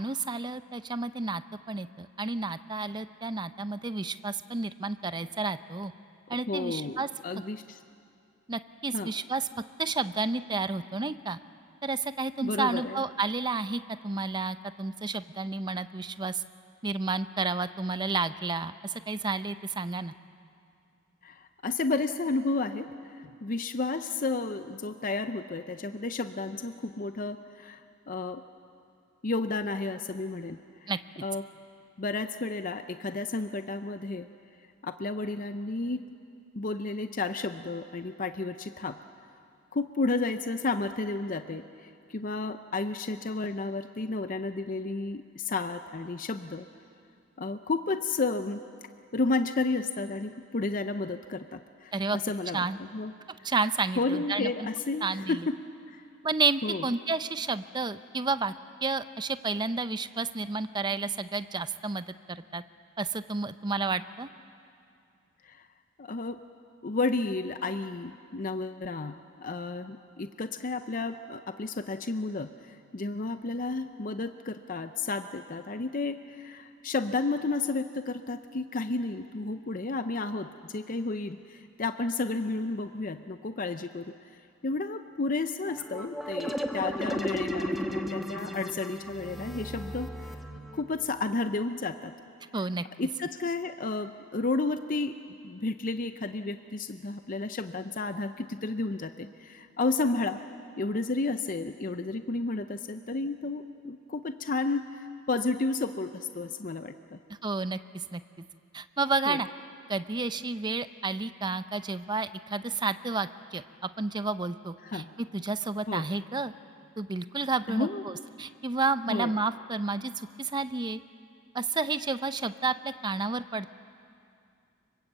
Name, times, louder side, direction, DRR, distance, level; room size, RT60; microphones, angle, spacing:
voice 1, 0.0-1.4 1.7-5.9 6.3-7.1 8.5-9.5 9.8-11.4 11.8-16.4 16.8-20.1 30.9-31.0 51.9-52.2 52.5-52.8 53.4-54.7 55.0-55.5 56.2-58.5 58.8-62.6 63.0-64.3 92.5-92.8 107.4-107.8 108.1-108.2 108.7-109.5 109.9-113.6 114.0-116.5 117.0-121.0 121.5-123.7, right 3 dB, 20° right, 12 dB, 0.6 m, -31 dB
voice 2, 6.5-7.8 8.9-9.1 12.4-13.0 21.2-27.8 28.1-28.4 29.2-30.9 31.2-31.4 32.0-34.3 34.8-36.0 36.5-39.0 39.7-46.7 47.4-48.6 49.1-53.1 53.4-53.5 54.0-55.6 55.9-56.0 56.6-56.8 65.4-65.7 66.0-66.4 66.8-84.0 84.6-90.1 90.7-92.1 93.0-95.1 95.4-100.4 100.8-107.2 109.3-109.4 114.8-115.1 115.9-116.1 117.7-118.0 119.1-119.3, left 3 dB, 40° left, 9 dB, 0.6 m, -32 dB
sound 1, 85.7-91.1, equal, ahead, 1.2 m, -34 dB
26.0 x 23.0 x 8.1 m, 2.5 s
head